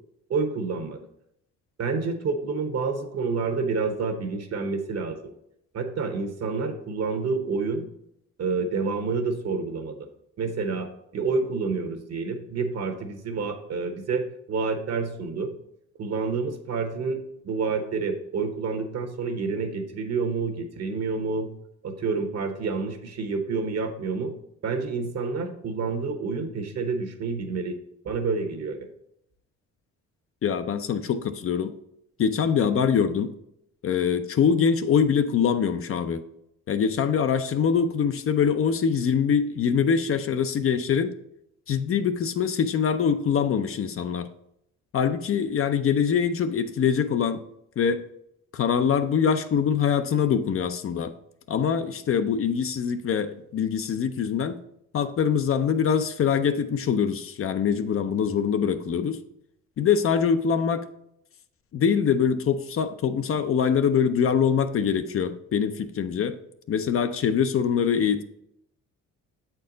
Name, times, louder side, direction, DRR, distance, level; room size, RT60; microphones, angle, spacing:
voice 1, 0.3-1.0 1.8-5.3 5.7-7.9 8.4-10.1 10.4-15.5 16.0-21.5 21.8-24.3 24.6-27.8 28.0-28.8, right 4 dB, 55° right, 6 dB, 1.1 m, -28 dB
voice 2, 30.4-31.7 32.2-33.3 33.8-36.2 36.7-41.1 41.7-44.3 44.9-47.4 47.8-48.0 48.5-51.1 51.5-54.6 54.9-59.2 59.8-60.9 61.7-66.4 66.7-68.2, left 7 dB, 45° left, 10 dB, 0.5 m, -24 dB
7.5 x 4.5 x 3.9 m, 0.77 s
cardioid pair, 90°, 30 cm